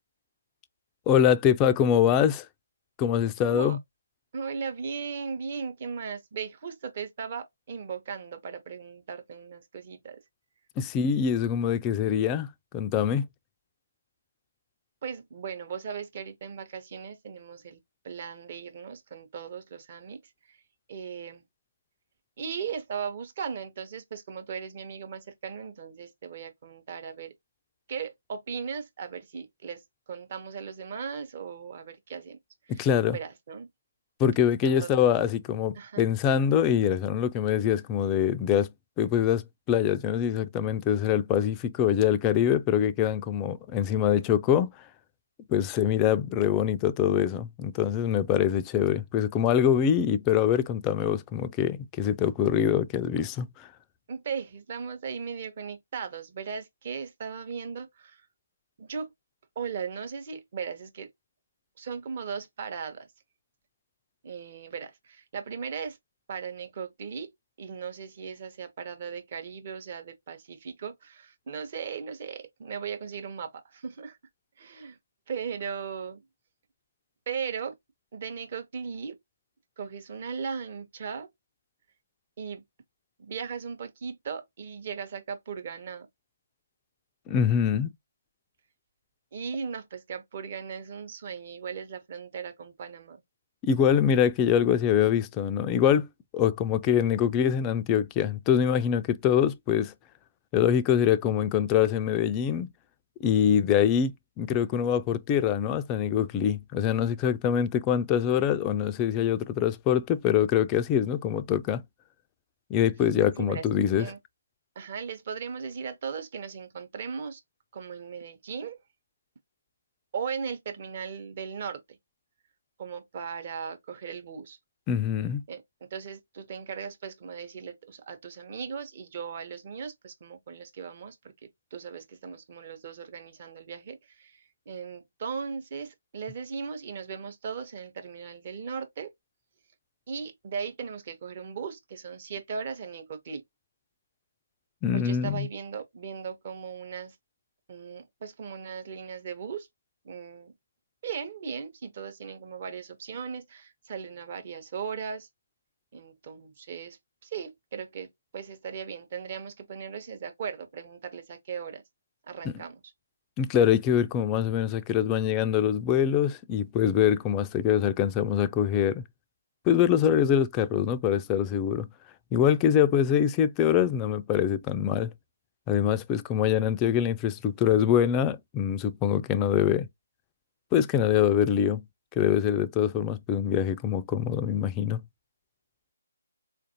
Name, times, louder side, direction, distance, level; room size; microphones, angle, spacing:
voice 1, 1.1-2.5 3.0-3.8 10.8-12.5 12.7-13.3 32.7-33.2 34.2-38.7 39.0-44.7 45.5-53.7 87.3-87.9 93.6-96.1 96.3-99.9 100.5-102.7 103.2-111.8 112.7-114.1 124.9-125.4 144.8-145.5 163.4-169.0 169.7-171.9 172.3-175.1 175.7-179.9 180.7-181.8 182.2-185.0, left 9 dB, 20° left, 0.3 m, -24 dB
voice 2, 4.3-10.2 15.0-17.8 18.0-20.6 20.9-21.4 22.4-27.3 27.9-32.4 32.7-33.7 34.6-34.9 35.8-36.1 54.1-58.2 58.8-59.1 59.6-61.1 61.8-63.1 64.2-66.0 66.3-67.3 67.6-74.2 74.6-75.0 75.3-76.2 77.3-77.8 78.1-79.2 79.8-81.3 82.4-82.6 83.2-86.1 89.3-93.2 113.4-113.6 114.0-114.2 114.8-117.4 117.7-118.8 120.1-122.0 122.8-124.6 125.5-139.1 140.1-143.4 144.9-147.2 147.7-149.7 150.0-150.5 151.0-155.3 155.9-161.8 162.3-162.8, right 6 dB, 40° right, 0.9 m, -37 dB
4.3 x 2.5 x 2.7 m
figure-of-eight pair, 150°, 0 cm